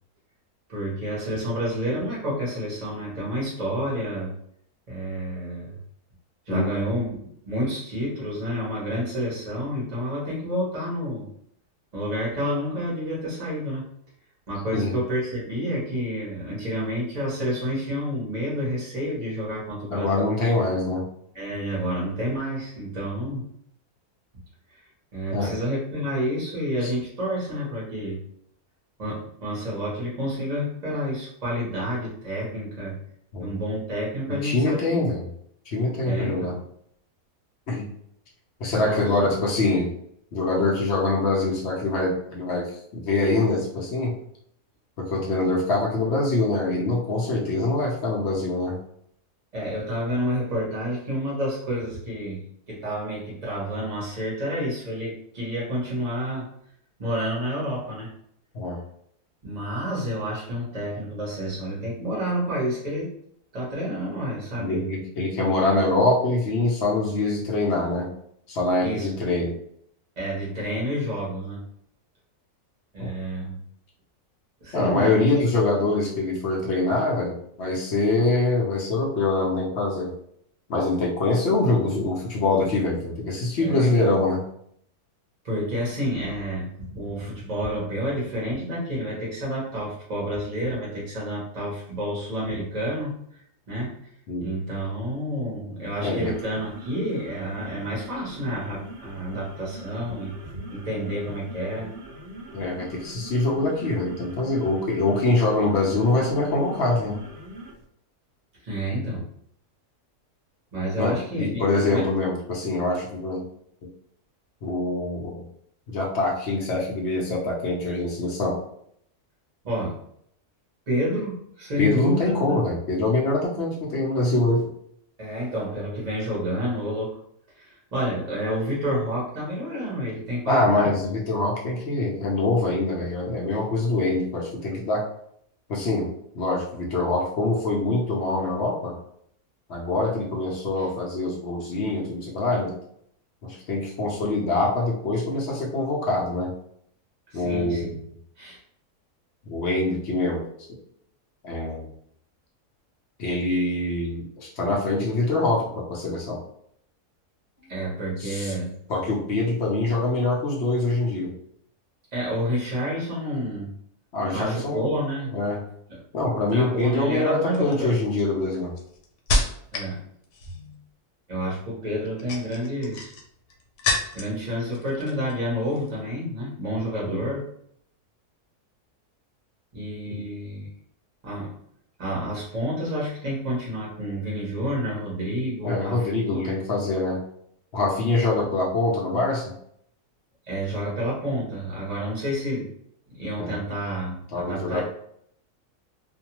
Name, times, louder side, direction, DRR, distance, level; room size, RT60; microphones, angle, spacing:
voice 1, 0.7-4.3 4.9-5.8 6.5-7.2 7.5-11.3 11.9-13.9 14.5-20.4 21.3-23.4 25.1-28.2 29.0-33.0 33.4-35.1 36.0-36.6 38.7-39.3 49.5-56.5 57.0-58.1 59.4-63.1 63.5-64.9 68.8-69.2 70.2-71.6 72.9-73.6 74.6-75.4 83.6-84.2 85.4-93.2 93.7-93.9 94.4-101.9 108.6-109.2 110.7-111.6 111.9-112.0 119.6-120.0 120.9-122.6 125.2-127.2 127.5-130.9 147.3-147.9 148.4-148.6 157.6-158.7 162.1-163.8 164.3-165.3 165.9-166.0 166.5-167.9 169.7-170.0 170.5-170.8 171.3-173.1 174.1-177.5 179.7-180.7 181.2-181.6 182.0-186.6 190.5-192.7 193.1-194.8, equal, 35° right, -5 dB, 0.7 m, -29 dB
voice 2, 19.9-21.0 25.3-25.5 26.8-26.9 33.3-33.5 34.3-35.3 35.7-36.5 37.7-37.9 38.6-39.9 40.3-44.1 45.0-48.8 58.5-58.8 64.6-68.1 68.5-69.5 73.0-73.1 74.7-80.1 80.7-84.4 94.3-94.5 96.0-96.3 102.5-107.2 111.0-113.5 114.6-115.4 115.9-118.6 121.8-124.7 130.5-135.0 135.7-136.1 136.3-139.0 139.7-142.7 143.4-146.5 147.3-148.0 149.4-150.4 151.4-151.9 153.2-156.4 158.2-158.5 158.9-161.3 164.1-164.9 165.3-165.6 166.1-168.7 177.0-177.2 180.1-180.2 185.6-187.2 187.7-189.5 193.4-193.6 194.3-194.8, left 2 dB, 60° left, -2 dB, 0.7 m, -24 dB
sound 1, 95.9-107.8, equal, 80° right, 0.4 m, -42 dB
sound 2, 166.5-166.8 167.5-169.9 170.2-170.7 172.0-174.4 174.7-175.4 175.7-175.9, left 2 dB, 85° left, 1.1 m, -29 dB
2.5 x 2.2 x 2.9 m, 0.69 s
omnidirectional pair, 1.6 m